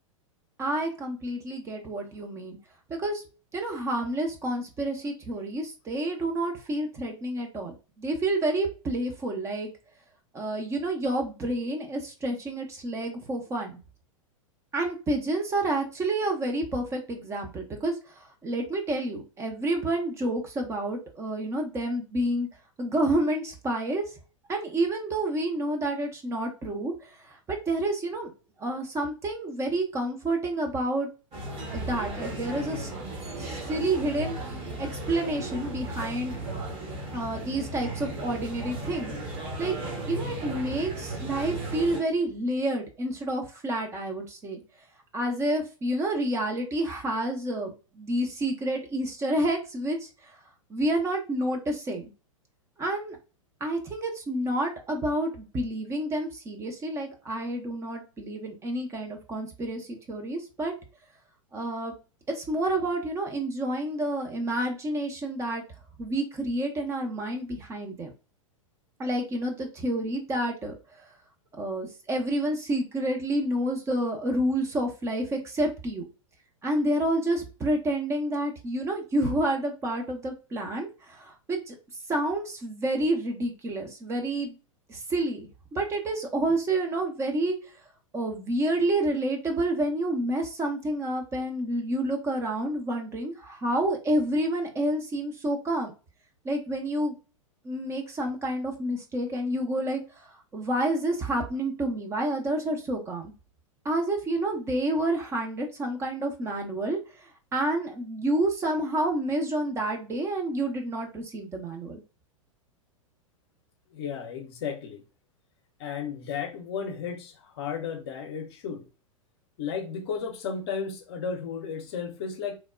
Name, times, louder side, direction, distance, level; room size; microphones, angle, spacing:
voice 1, 0.6-2.6 2.9-3.2 3.5-9.7 10.3-13.8 14.7-22.5 22.8-24.1 24.5-28.3 28.6-31.1 31.7-32.9 33.4-34.4 34.8-36.4 37.1-39.7 40.1-44.6 45.1-50.4 50.7-52.0 52.8-53.2 53.6-60.7 61.5-61.9 62.3-65.6 66.0-68.1 69.0-71.1 71.6-76.0 76.6-81.8 82.1-84.5 84.9-87.6 88.1-95.9 96.4-97.1 97.6-103.3 103.8-112.0, right 1 dB, 15° right, 0.5 m, -29 dB
sound 1, 31.3-42.0, right 2 dB, 30° right, 0.9 m, -35 dB
voice 2, 113.9-115.0 115.8-118.9 119.6-122.6, left 6 dB, 50° left, 0.6 m, -34 dB
3.0 x 2.0 x 2.3 m
figure-of-eight pair, 95°, 17 cm